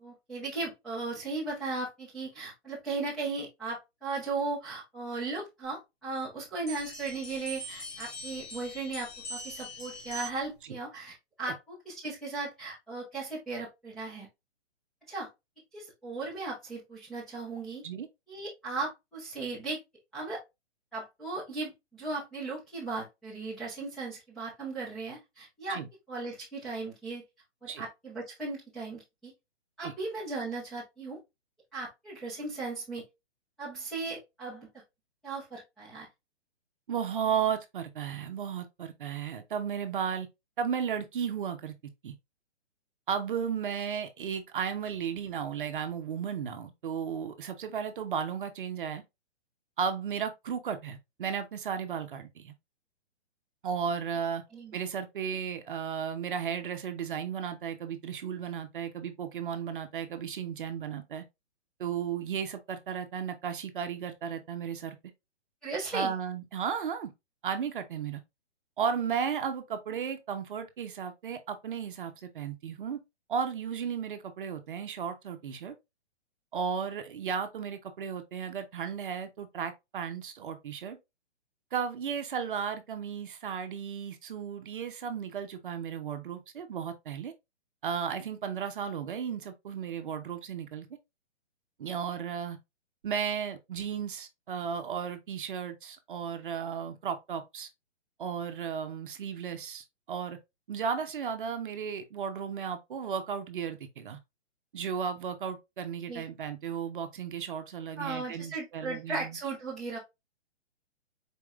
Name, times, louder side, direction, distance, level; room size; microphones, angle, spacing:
voice 1, 0.0-14.3 15.1-15.3 15.7-17.8 18.3-19.8 20.1-20.4 20.9-25.8 26.1-27.2 27.6-29.3 29.8-31.2 31.7-33.0 33.6-34.7 35.2-36.1 54.5-54.7 65.6-66.1 106.1-106.2 108.0-110.0, right 3 dB, ahead, 0.6 m, -37 dB
sound 1, 6.7-10.6, equal, 70° left, 2.1 m, -42 dB
voice 2, 36.9-40.3 40.6-41.7 42.0-42.1 43.1-49.0 49.8-52.5 53.6-54.4 54.7-61.2 61.8-65.0 65.9-67.1 67.4-68.2 68.8-73.0 73.3-75.7 76.5-81.0 81.7-87.3 87.8-90.9 91.8-92.6 93.0-97.7 98.2-100.4 100.7-104.2 104.7-109.4, right 7 dB, 50° right, 0.7 m, -34 dB
4.3 x 3.4 x 2.4 m
hypercardioid pair, 165°, 34 cm